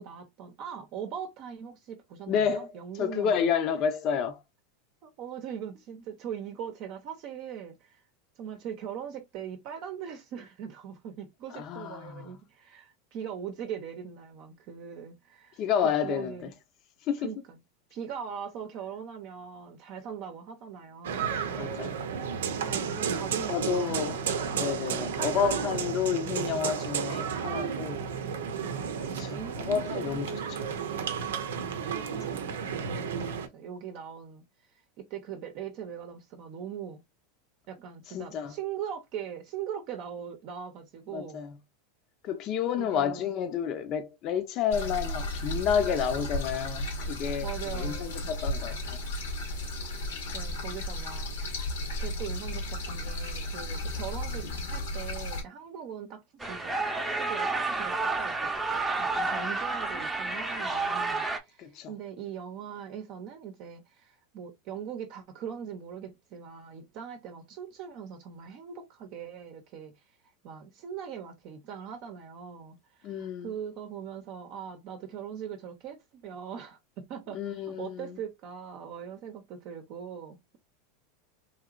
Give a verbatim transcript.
나왔던 아 어바웃 타임 혹시 네, 보셨나요? 저 영국 그거 영화. 얘기하려고 했어요. 어, 저 이거 진짜 저 이거 제가 사실 정말 제 결혼식 때 이 빨간 드레스를 너무 입고 싶은 거예요. 이 아, 비가 오지게 내린 날 막 그 비가 그 와야 되는데. 거기 그니까 비가 와서 결혼하면 잘 산다고 하잖아요. 맞아요. 저 이거 받은 거 저도 네, 어바웃타임도 인생 영화 중에 하나고 그쵸. 어바웃타임 너무 좋죠. 여기 나온 이때 그 메- 레이첼 메가더스가 너무 약간 진짜 진짜 싱그럽게 싱그럽게 나오 나와가지고 맞아요. 그 비 오는 그래서 와중에도 레, 레이첼만 막 빛나게 나오잖아요. 그게 맞아요. 인상 깊었던 것 같아요. 네, 거기서 막 그게 또 인상 깊었던 게그 이제 결혼식 할 때 이제 한국은 딱 진짜 예쁘게 예쁘게 차려입고 약간 정중하게 입고 하잖아요. 그쵸. 근데 이 영화에서는 이제 뭐 영국이 다 그런지 모르겠지만 입장할 때 막 춤추면서 정말 행복하게 이렇게 막 신나게 막 이렇게 입장을 하잖아요. 음, 그거 보면서 아 나도 결혼식을 저렇게 했으면 음, 어땠을까 뭐 이런 생각도 들고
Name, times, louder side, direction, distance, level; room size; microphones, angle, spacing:
voice 1, 0.0-3.5 5.0-8.0 8.4-16.5 17.2-17.6 17.9-21.4 22.6-24.2 29.3-30.0 31.8-34.4 34.7-37.0 37.7-41.5 42.8-43.3 47.4-48.3 49.9-50.1 50.3-51.6 52.0-70.0 70.4-80.6, right 8 dB, 55° right, 0.7 m, -41 dB
voice 2, 2.3-2.7 3.0-4.4 11.5-12.3 15.6-16.5 17.1-17.3 21.6-22.0 23.5-24.2 24.5-28.0 29.2-30.6 38.1-38.5 41.1-41.6 42.2-47.5 47.7-49.0 61.6-61.9 73.0-73.5 77.3-78.2, left 7 dB, 45° left, 0.7 m, -30 dB
sound 1, 21.0-33.5, right 7 dB, 90° right, 0.6 m, -32 dB
sound 2, 44.7-55.4, left 1 dB, 85° left, 1.6 m, -34 dB
sound 3, 56.4-61.4, right 3 dB, 10° right, 0.7 m, -30 dB
3.2 x 2.8 x 2.4 m
supercardioid pair, 120°, 0 cm